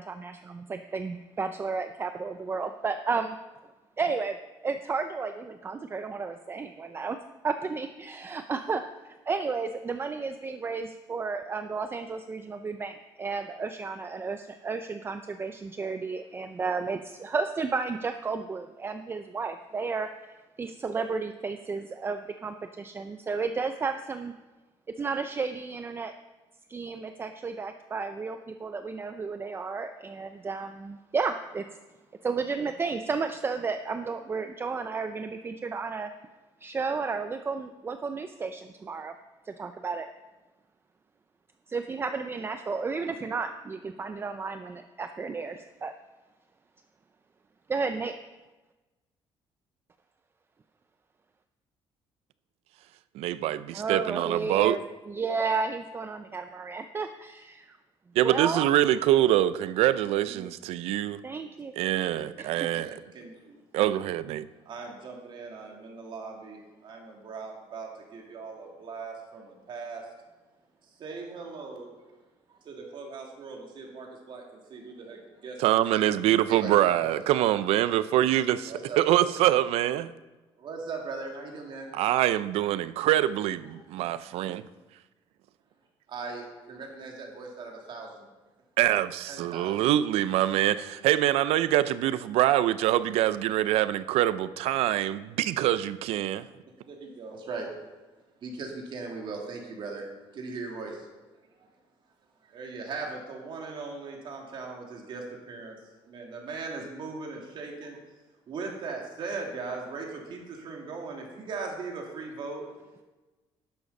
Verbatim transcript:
Tom National. It's like the bachelorette capital of the world. But um, anyway, it's hard to like even concentrate on what I was saying when that was happening. Uh, anyways, the money is being raised for um, the Los Angeles Regional Food Bank and Oceana, an ocean, ocean conservation charity, and um, it's hosted by Jeff Goldblum and his wife. They are the celebrity faces of the competition. So it does have some, it's not a shady internet scheme. It's actually backed by real people that we know who they are. And um, yeah, it's it's a legitimate thing. So much so that I'm going, we're, Joel and I are going to be featured on a show at our local, local news station tomorrow to talk about it. So if you happen to be in Nashville, or even if you're not, you can find it online when it, after it airs. But go ahead, Nate. Nate might be stepping oh, on a boat. Is. Yeah, he's going on the catamaran. Yeah, but well, this is really cool, though. Congratulations to you. Thank you. And, and oh, go ahead, Nate. I'm jumping in. I'm in the lobby. I'm about, about to give y'all a blast from the past. Say hello to the Clubhouse world and see if Marcus Black can see who the heck guessed. Tom and his beautiful bride. Come on, man. Before you even say, what's up, man? What's up, brother? How you doing, man? I am doing incredibly, my friend. I can recognize that voice out of a thousand. Absolutely, my man. Hey, man, I know you got your beautiful bride with you. I hope you guys are getting ready to have an incredible time because you can. There you go. That's right. Because we can and we will. Thank you, brother. Good to hear your voice. There you have it. The one and only Tom Challen with his guest appearance. Man, the man is moving and shaking. With that said, guys, Rachel, keep this room going. If you guys gave a free vote,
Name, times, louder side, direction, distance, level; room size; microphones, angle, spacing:
voice 1, 0.0-3.4 4.0-4.4 4.6-7.2 7.4-20.1 20.6-24.3 25.0-26.1 26.7-31.6 32.2-36.1 36.6-39.1 39.4-40.1 41.7-45.9 47.7-48.2 53.7-54.8 55.1-57.8 58.2-58.7 60.3-60.5 61.2-61.7 62.4-62.7, right 4 dB, 25° right, 0.5 m, -32 dB
voice 2, 53.1-54.8 58.2-61.2 61.8-62.9 63.7-64.5 75.6-80.1 81.9-84.6 88.8-96.5, right 13 dB, 85° right, 0.5 m, -25 dB
voice 3, 61.9-62.2 62.7-63.6 64.6-70.0 71.0-71.9 72.5-76.1 76.5-77.2 78.7-79.2 80.6-81.9 86.1-88.2 89.3-89.8 96.8-97.7 98.4-100.1 100.3-101.1 101.6-101.7 102.4-105.8 106.1-108.0 108.5-112.6, right 4 dB, 55° right, 2.7 m, -39 dB
11.5 x 7.8 x 5.3 m
cardioid pair, 125°, 10 cm